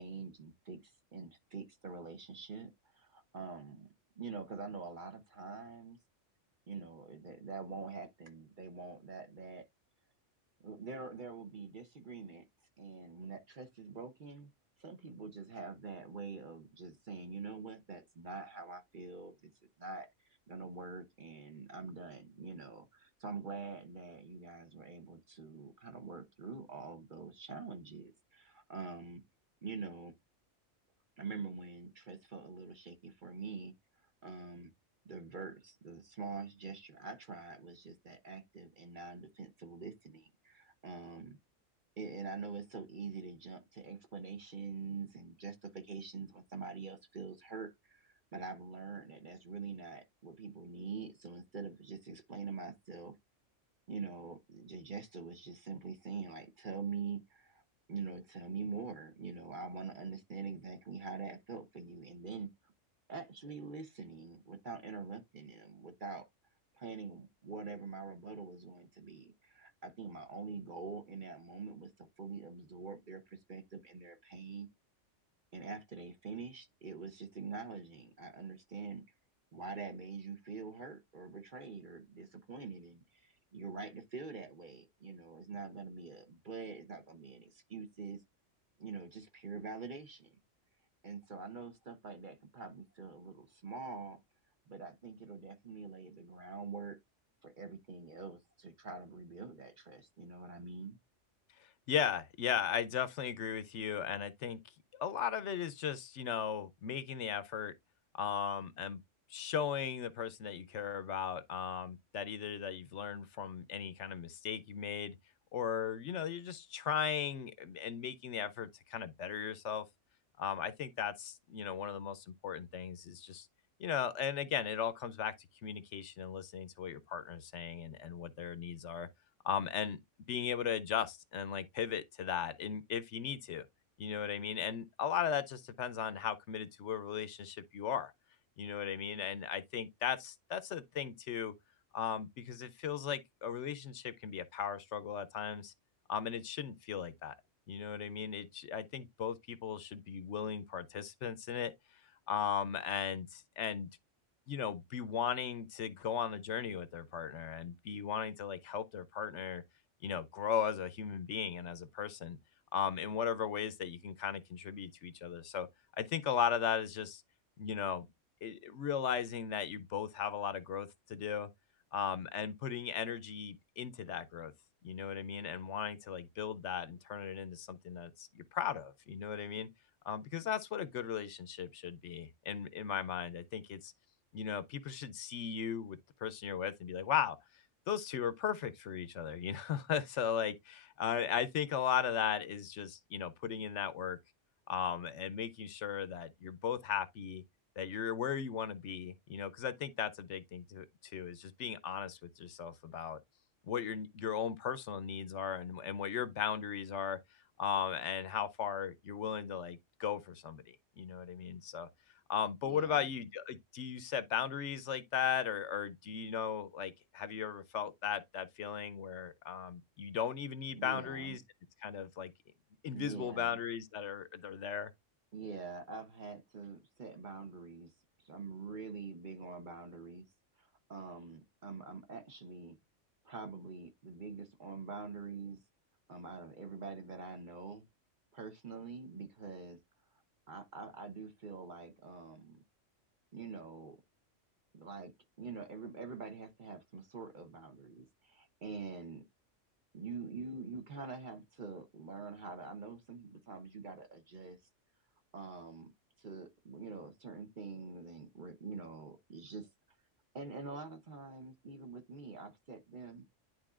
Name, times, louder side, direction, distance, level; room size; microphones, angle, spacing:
voice 1, 0.0-3.9 4.2-6.0 6.7-9.6 10.6-12.4 12.8-14.5 14.8-19.5 19.8-20.1 20.5-29.2 29.6-30.1 31.2-33.7 34.2-34.7 35.0-41.4 42.0-53.2 53.9-57.6 57.9-62.5 63.1-66.3 66.8-74.7 75.5-79.0 79.5-88.2 88.8-90.4 91.0-94.2 94.7-97.0 97.4-101.0 212.6-213.1 220.8-221.4 222.9-223.6 225.3-227.9 228.2-230.3 230.6-232.8 233.2-235.6 236.1-237.9 238.3-239.8 240.5-242.6 243.3-244.0 244.7-245.1 245.4-249.2 249.9-254.6 255.3-255.9 256.2-259.7 260.3-263.2, right 5 dB, 45° right, 1.0 m, -45 dB
voice 2, 101.9-104.6 104.9-107.7 108.1-109.0 109.3-115.2 115.5-119.8 120.4-123.5 123.8-125.3 125.6-129.1 129.4-130.0 130.3-133.7 134.0-138.1 138.6-141.5 141.9-145.7 146.1-147.4 147.7-151.7 152.3-153.9 154.5-159.6 160.0-162.4 162.7-165.7 166.0-167.2 167.6-168.1 168.4-171.5 171.9-174.5 174.8-179.7 180.0-183.9 184.3-187.4 187.9-194.2 194.7-197.4 197.8-200.9 201.1-203.2 203.7-207.2 207.6-211.9 212.3-221.4 221.8-222.3 222.8-224.9, left 8 dB, 70° left, 0.9 m, -37 dB
10.5 x 4.0 x 2.4 m
omnidirectional pair, 1.3 m